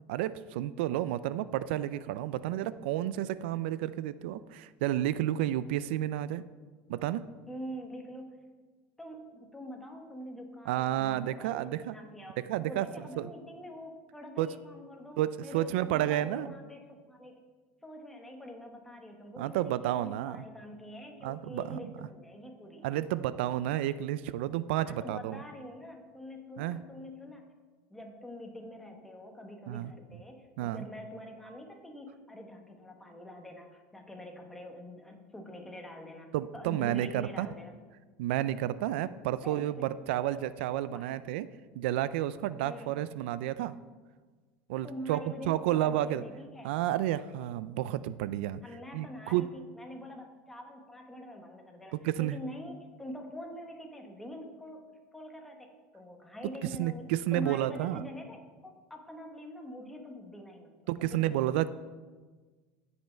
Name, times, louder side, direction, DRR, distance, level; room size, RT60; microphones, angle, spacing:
voice 1, 0.1-6.4 6.9-7.3 10.7-12.0 12.4-12.9 13.2-13.3 14.4-14.5 15.2-16.5 19.4-20.4 21.2-21.8 22.8-25.4 26.6-26.8 29.7-29.9 30.6-30.9 36.3-37.5 38.2-41.5 41.8-43.7 44.7-45.2 45.4-46.2 46.6-48.6 48.9-49.5 51.9-52.4 56.6-58.0 60.9-61.7, right 13 dB, 90° right, 15 dB, 0.4 m, -31 dB
voice 2, 7.5-8.5 9.0-17.4 17.8-22.9 24.9-27.5 27.9-37.7 39.4-39.9 40.9-41.1 42.6-42.9 44.8-46.7 48.6-51.9 52.2-54.8 55.1-60.7 61.0-61.4, equal, 5° left, 2 dB, 1.1 m, -45 dB
14.5 x 5.6 x 4.4 m, 1.4 s
cardioid pair, 155°, 6 cm